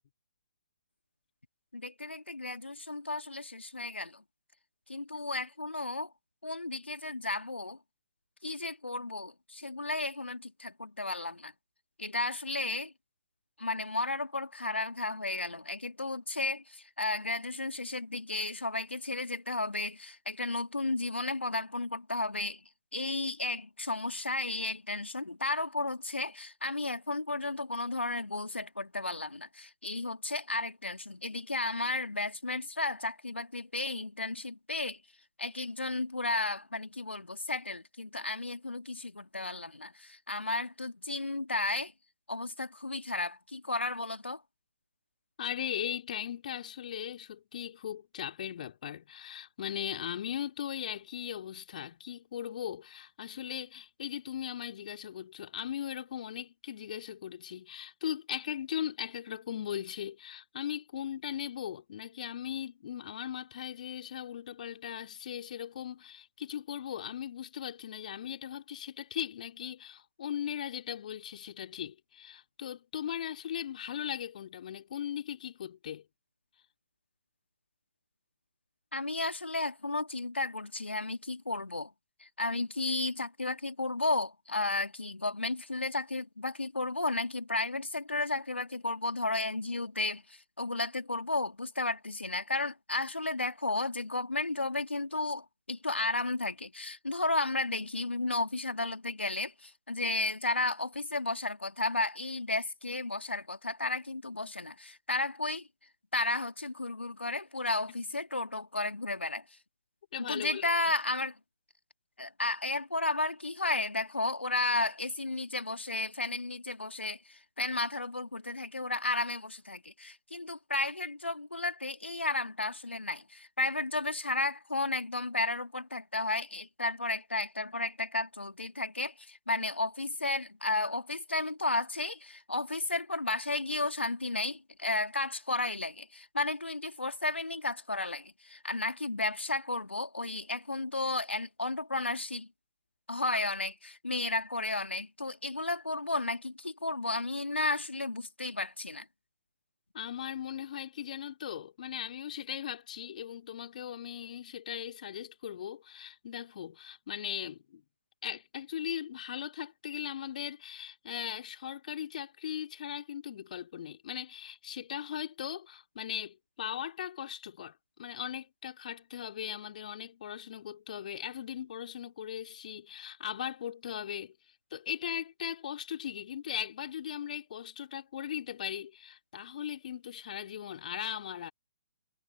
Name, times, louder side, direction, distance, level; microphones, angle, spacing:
voice 1, 1.7-4.2 4.9-6.1 6.4-7.8 8.4-11.5 12.0-12.9 13.6-22.6 22.9-35.0 35.4-41.9 42.3-44.4 78.9-81.9 82.2-105.7 106.1-109.5 110.2-111.4 112.2-142.5 143.1-149.1, left 2 dB, 80° left, 2.5 m, -33 dB
voice 2, 45.4-76.0 110.1-110.7 149.9-157.8 158.2-174.4 174.7-181.5, left 9 dB, 45° left, 3.6 m, -38 dB
figure-of-eight pair, 135°, 6 cm